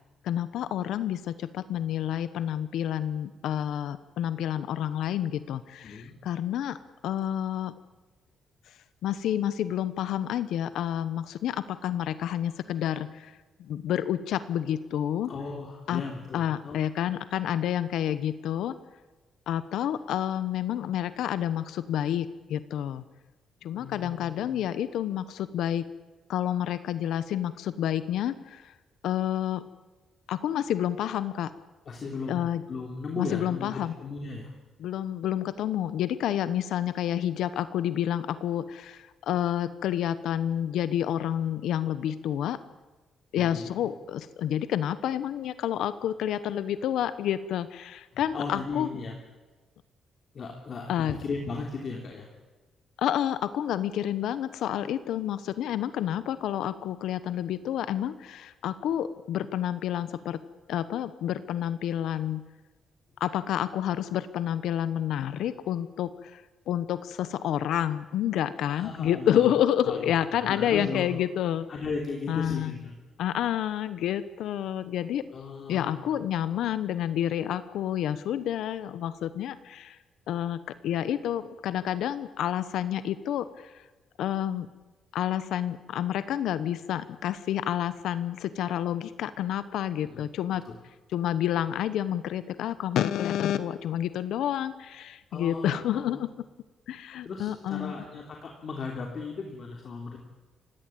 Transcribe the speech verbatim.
Kenapa orang bisa cepat menilai penampilan, eee, penampilan orang lain gitu? Mhm. Karena, eee, masih masih belum paham aja, eee, maksudnya apakah mereka hanya sekedar berucap begitu, Oh, iya ap betul. a Oh. ya kan, kan ada yang kayak gitu, atau, eee, memang mereka ada maksud baik gitu. Cuma Mmm. kadang-kadang ya itu maksud baik kalau mereka jelasin maksud baiknya, eee, aku masih belum paham Kak, Masih belum eee, belum nemu masih ya, belum belum paham, titik temunya ya? belum belum ketemu. Jadi kayak misalnya kayak hijab aku dibilang aku, eee, kelihatan jadi orang yang lebih tua, ya Mhm. so es jadi kenapa emangnya kalau aku kelihatan lebih tua gitu. Kan Oh jadi aku ya nggak nggak Ag dipikirin banget gitu ya Kak ya? Heeh, aku nggak mikirin banget soal itu, maksudnya emang kenapa kalau aku kelihatan lebih tua, emang aku berpenampilan sepert apa, berpenampilan apakah aku harus berpenampilan menarik untuk untuk seseorang? Enggak kan, gitu. Enggak enggak Ya kan enggak ada yang harus dong. kayak gitu. Ada yang kayak gitu sih Nah bener. heeh, gitu. Jadi ya Oh. aku nyaman dengan diri aku, ya sudah maksudnya, eee, ke ya itu kadang-kadang alasannya itu, mmm, alasan a mereka nggak bisa kasih alasan secara logika kenapa Mhm, gitu, cuma betul. cuma bilang aja mengkritik, "Ah kamu kelihatan tua," cuma gitu doang, gitu. Oh. Terus Heeh. caranya Kakak menghadapi itu gimana sama murid?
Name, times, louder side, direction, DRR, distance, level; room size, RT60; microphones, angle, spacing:
voice 1, 0.2-6.8 7.0-7.7 9.0-13.3 13.6-15.3 15.9-16.0 16.3-18.8 19.5-23.0 23.6-25.8 26.3-28.7 29.0-29.6 30.3-31.5 32.3-32.6 33.2-33.9 34.8-42.6 43.3-48.9 50.9-51.2 53.0-60.4 60.7-62.4 63.2-71.7 72.3-72.7 73.2-75.2 75.7-80.0 80.3-83.8 84.2-84.7 85.1-90.6 91.1-96.3 96.9-97.9, left 10 dB, 85° left, 13 dB, 1.0 m, -29 dB
voice 2, 15.3-16.8 23.6-24.5 31.8-32.4 32.7-34.5 43.3-43.7 48.1-49.2 50.3-52.3 68.7-69.5 69.9-71.1 71.7-72.9 75.3-76.1 90.1-90.2 90.6-90.7 95.3-96.2 97.2-100.2, left 4 dB, 45° left, 2 dB, 3.2 m, -36 dB
29.5 x 16.5 x 8.8 m, 1.2 s
cardioid pair, 125°, 0 cm